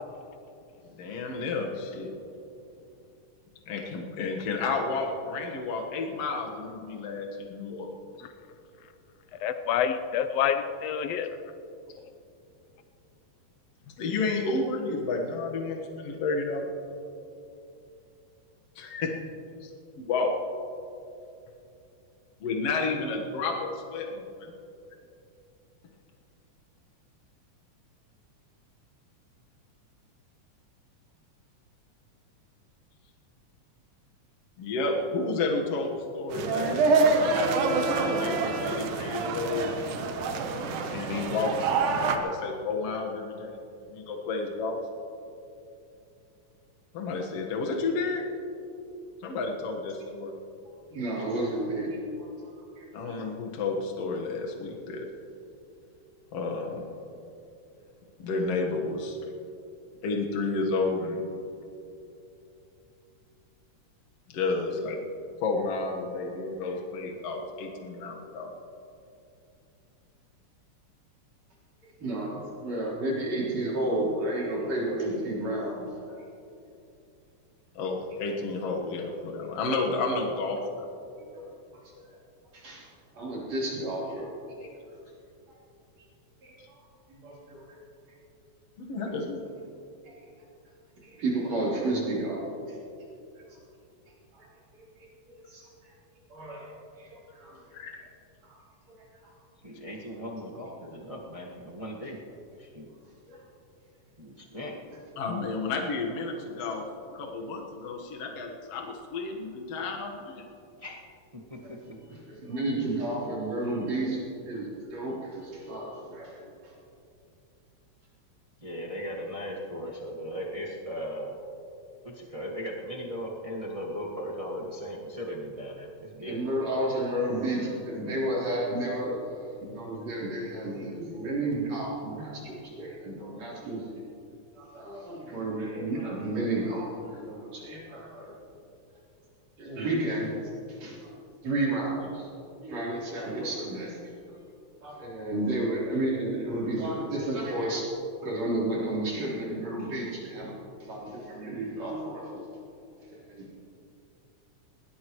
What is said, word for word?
Damn near shit. And can, and can outwalk, Randy walked eight miles with me last year in New Orleans. That's why he, that's why he's still here. So you ain't Uber? He's like, no, I didn't want to spend the thirty dollars. Walk. With not even a drop of sweat on the window. Yep. Who's that who told the story? And he walked out. Say four miles every day. You go play his golf. Somebody said that. Was that you, Derek? Somebody told that story. No, it wasn't me. I don't remember who told the story last week that um, their neighbor was eighty-three years old and does like four miles a day, then goes play golf, eighteen miles an hour. No, well, maybe eighteen holes, but I ain't gonna play with eighteen rounds. Oh, eighteen holes, yeah, whatever. I'm no, I'm no golfer. I'm a disc golfer. How does it? People call it frisbee golf. eighteen holes of golf is enough, man, in one day. Man. Oh man, when I did miniature golf a couple months ago, shit, I got, I was sweating the time. Miniature golf at Myrtle Beach is dope as fuck. Yeah, they got a nice course up there. Like this, uh, what you call it? They got the mini golf and the little golf course all in the same facility down there. In Myrtle, I was at Myrtle Beach, and they were having, they were, There they have many golf masters there, and the masters tournament, you know, many golf. Weekend, three rounds, Friday, Saturday, Sunday, and they would. I mean, it would be a different course because on the like on the strip in Myrtle Beach, they have a lot of different mini golf courses.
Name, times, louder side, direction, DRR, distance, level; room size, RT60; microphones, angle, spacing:
voice 1, 0.9-2.1 3.7-7.9 14.0-16.7 18.8-19.2 19.6-19.7 20.0-20.3 22.4-24.2 34.6-37.5 38.0-39.7 40.9-42.0 42.2-43.6 43.9-44.8 46.9-48.3 49.2-50.3 52.9-55.1 56.3-56.9 58.2-59.2 60.0-61.3 64.3-65.0 65.4-68.5 77.8-80.6 88.8-89.5 97.7-98.0 105.2-106.9 107.1-110.4, left 3 dB, 55° left, 0 dB, 2.3 m, -31 dB
voice 2, 9.4-11.4, left 8 dB, 75° left, 9 dB, 1.5 m, -27 dB
sound 1, 36.3-42.2, right 3 dB, 85° right, 2.7 m, -26 dB
voice 3, 50.9-53.2 72.0-76.2 78.1-78.2 81.2-81.8 82.1-82.2 82.5-82.9 83.1-84.7 86.4-86.8 87.2-87.8 90.0-90.2 91.0-92.8 94.3-94.5 95.5-95.9 96.3-96.7 96.9-97.6 98.4-98.6 103.3-103.4 106.6-106.7 111.6-111.7 112.1-116.7 126.3-134.0 134.5-138.4 139.6-141.1 141.4-142.3 142.6-144.1 144.8-147.9 148.2-152.5 153.0-153.6, right 1 dB, 60° right, -6 dB, 5.0 m, -32 dB
voice 4, 99.6-102.2 102.6-102.9 104.2-104.8 110.8-111.0 111.3-112.0 118.6-121.4 122.0-126.4, equal, 25° right, -3 dB, 0.8 m, -37 dB
21.5 x 18.5 x 3.2 m, 2.7 s
omnidirectional pair, 3.5 m